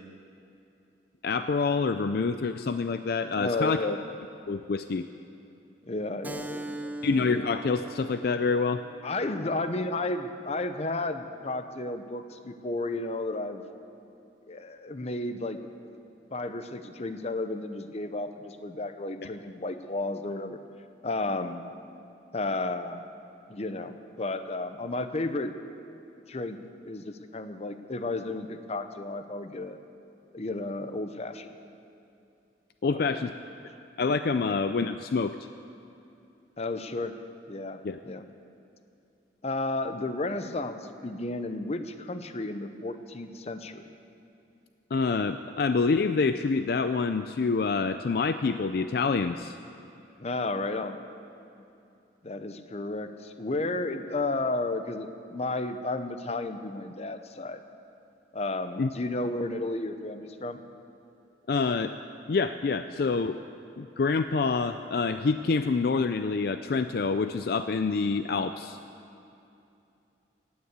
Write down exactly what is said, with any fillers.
Aperol or vermouth or something like that. Uh, it's oh, kind of yeah. like with whiskey. Yeah, yeah. Do you know your cocktails and stuff like that very well? I, I mean, I, I've had cocktail books before, you know, that I've made like five or six drinks out of and then just gave up and just went back to like drinking White Claws or whatever. Um, uh, you know, but um, my favorite drink is just a kind of like, if I was doing a good cocktail, I'd probably get a, get a old fashioned. Old fashioned. I like them uh, when they're smoked. Oh, sure. Yeah. Yeah. Yeah. Uh, the Renaissance began in which country in the fourteenth century? Uh, I believe they attribute that one to uh, to my people, the Italians. Oh, right on. That is correct. Where? Because uh, my I'm Italian from my dad's side. Um, mm-hmm. Do you know where in Italy your family's from? Uh, yeah, yeah. So. Grandpa, uh, he came from northern Italy, uh, Trento, which is up in the Alps.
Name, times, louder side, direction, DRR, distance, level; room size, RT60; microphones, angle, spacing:
voice 1, 1.2-3.8 4.5-5.0 7.0-8.8 19.2-19.3 32.8-33.3 34.0-35.4 37.8-38.0 44.9-49.6 58.8-58.9 61.5-61.9 62.3-63.4 63.8-68.8, left 4 dB, 60° left, 9 dB, 0.4 m, -27 dB
voice 2, 3.4-4.0 5.8-7.1 9.0-13.6 14.5-15.6 16.3-20.6 21.0-21.6 22.3-23.1 23.5-25.5 26.3-26.6 26.9-29.8 30.3-31.5 32.9-33.2 34.4-34.5 36.6-37.1 37.5-38.3 39.4-43.9 50.2-51.0 52.2-57.6 58.3-60.6, left 2 dB, 35° left, 9 dB, 0.8 m, -33 dB
Keyboard (musical), 6.2-11.4, right 2 dB, 10° right, 0.6 m, -42 dB
17.0 x 9.7 x 8.1 m, 2.7 s
head